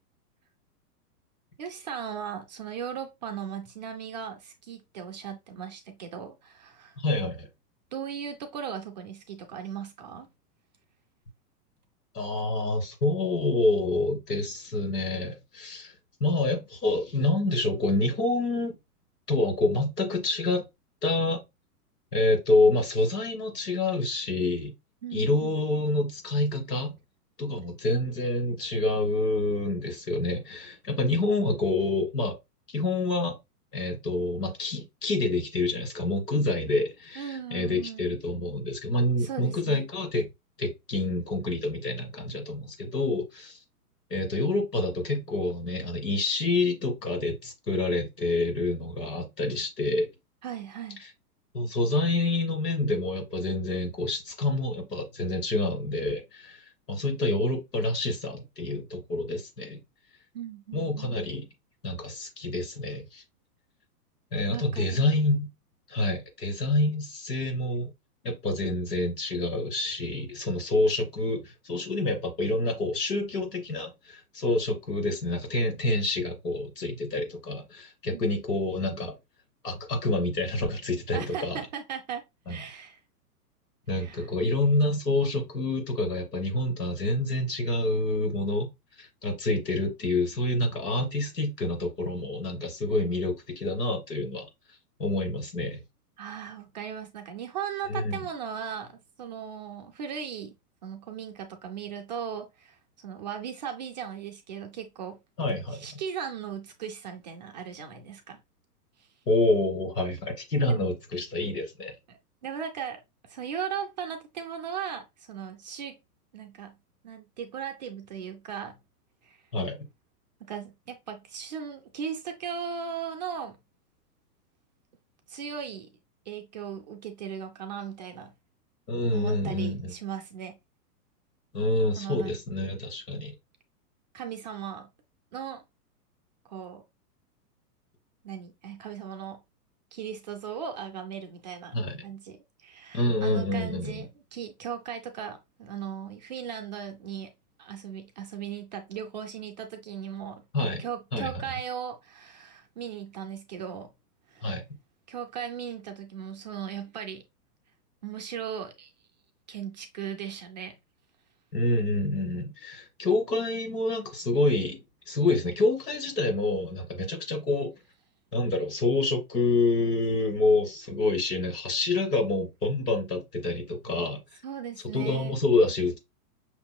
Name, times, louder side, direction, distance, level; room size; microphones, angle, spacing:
voice 1, 1.6-7.0 7.9-10.3 25.0-25.5 37.2-38.1 39.2-39.8 50.4-51.0 60.3-61.2 64.5-65.2 78.1-78.3 81.1-83.0 83.9-84.3 96.2-100.6 100.8-105.2 105.7-108.4 109.0-109.1 110.7-110.9 112.1-113.0 113.3-116.0 116.3-116.8 117.0-118.8 119.2-119.4 120.4-123.6 125.3-125.9 126.3-128.3 129.1-130.6 132.0-132.4 134.1-134.9 135.3-135.6 136.5-136.8 138.2-139.4 139.9-141.8 142.0-147.3 147.6-153.9 154.3-154.5 155.1-157.2 158.0-158.9 159.5-160.7 174.4-175.4, right 8 dB, 30° right, 0.4 m, -37 dB
voice 2, 7.0-7.5 12.1-15.9 16.2-18.7 19.3-20.6 21.0-21.4 22.1-24.7 25.1-26.9 27.4-32.3 32.7-33.3 33.7-40.3 40.6-43.6 44.1-50.1 51.5-56.6 56.9-59.8 60.7-61.4 61.8-63.2 64.3-65.5 65.9-67.9 68.2-79.1 79.6-81.6 82.5-82.6 83.9-88.7 89.0-94.5 95.0-95.8 97.9-98.2 105.4-105.8 109.3-111.9 119.5-119.8 128.9-129.9 131.5-133.3 141.7-142.0 142.9-144.0 150.5-150.8 151.1-151.3 154.4-154.6 161.5-164.8 165.1-167.7 168.3-174.2 174.9-176.0, left 2 dB, 90° left, 2.7 m, -27 dB
6.0 x 2.8 x 2.2 m
hypercardioid pair, 140°, 48 cm